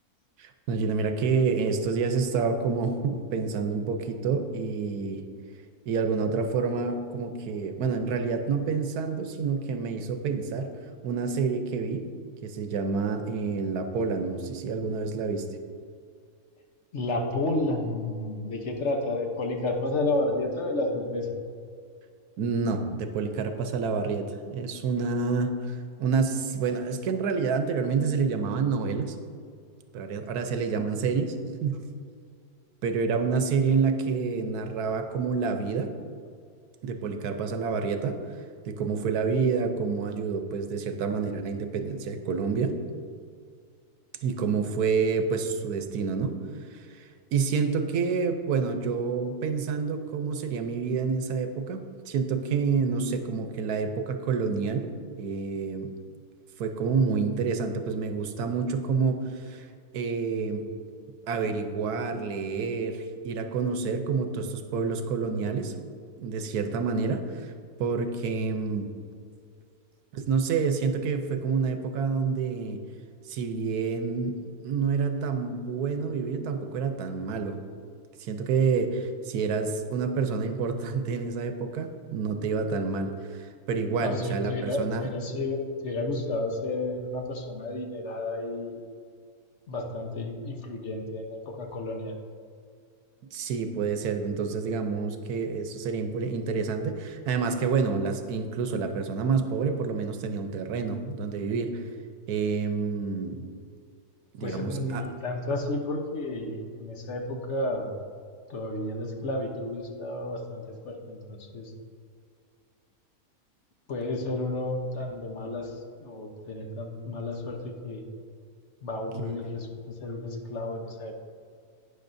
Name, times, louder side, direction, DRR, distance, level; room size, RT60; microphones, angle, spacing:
voice 1, 0.4-5.2 5.9-10.7 11.0-12.1 12.4-15.5 22.4-29.2 29.9-31.3 31.6-31.8 32.8-35.9 36.8-38.2 38.6-42.8 44.2-46.3 46.7-47.0 47.3-54.9 55.2-55.9 56.6-59.7 59.9-60.7 61.3-65.7 66.2-67.5 67.8-68.9 70.1-72.8 73.3-77.6 78.2-85.1 93.3-101.8 102.3-103.4 104.3-105.1 119.1-119.4, right 5 dB, 90° right, 7 dB, 1.3 m, -28 dB
voice 2, 16.9-21.4 84.0-88.8 89.7-92.1 104.4-108.0 108.5-111.7 113.9-118.0 118.8-121.1, left 2 dB, 55° left, 2 dB, 1.2 m, -31 dB
11.5 x 9.5 x 2.6 m, 2.2 s
omnidirectional pair, 1.6 m